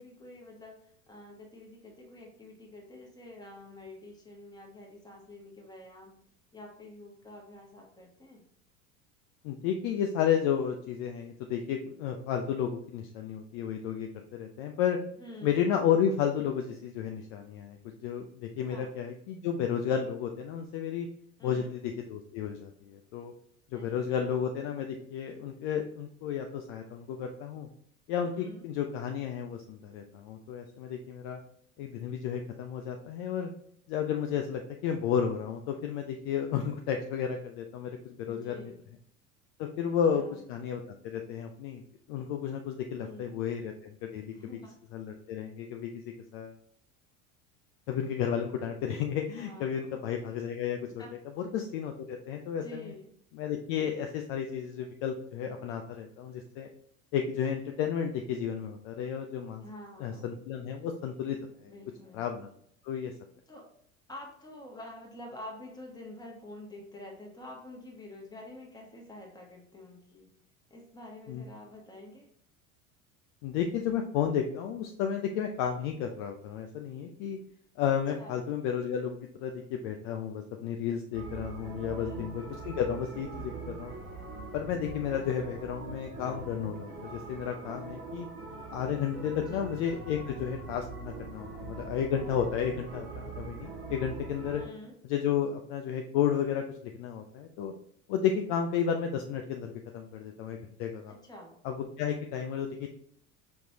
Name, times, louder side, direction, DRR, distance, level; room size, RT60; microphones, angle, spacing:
voice 1, 0.0-6.1 6.5-8.4 15.2-15.6 18.7-18.9 21.4-21.8 23.7-24.5 28.3-28.7 38.2-38.9 39.8-40.4 42.9-43.4 44.3-44.8 49.4-49.9 51.0-51.1 52.6-53.1 59.6-60.3 61.7-62.3 63.5-63.7 64.1-70.3 70.7-72.3 78.2-78.4 81.9-82.4 89.5-89.7 94.5-95.0 101.1-101.6, left 1 dB, 10° left, -1 dB, 1.4 m, -48 dB
voice 2, 9.4-15.0 15.4-21.1 21.4-23.3 23.7-27.7 28.1-31.4 31.8-33.5 33.9-38.7 39.6-41.8 42.1-44.3 44.9-46.0 46.3-46.5 47.9-51.0 51.5-52.9 53.3-56.7 57.1-59.6 60.0-61.4 61.6-61.7 62.1-62.5 62.8-63.1 71.3-71.4 73.4-77.4 77.8-83.9 84.5-88.3 88.7-94.6 95.1-97.7 98.1-101.2 101.6-102.9, left 8 dB, 45° left, 4 dB, 0.5 m, -32 dB
sound 1, 81.1-94.6, right 3 dB, 30° right, 1.2 m, -42 dB
5.1 x 3.1 x 2.9 m, 0.65 s
figure-of-eight pair, 75°, 43 cm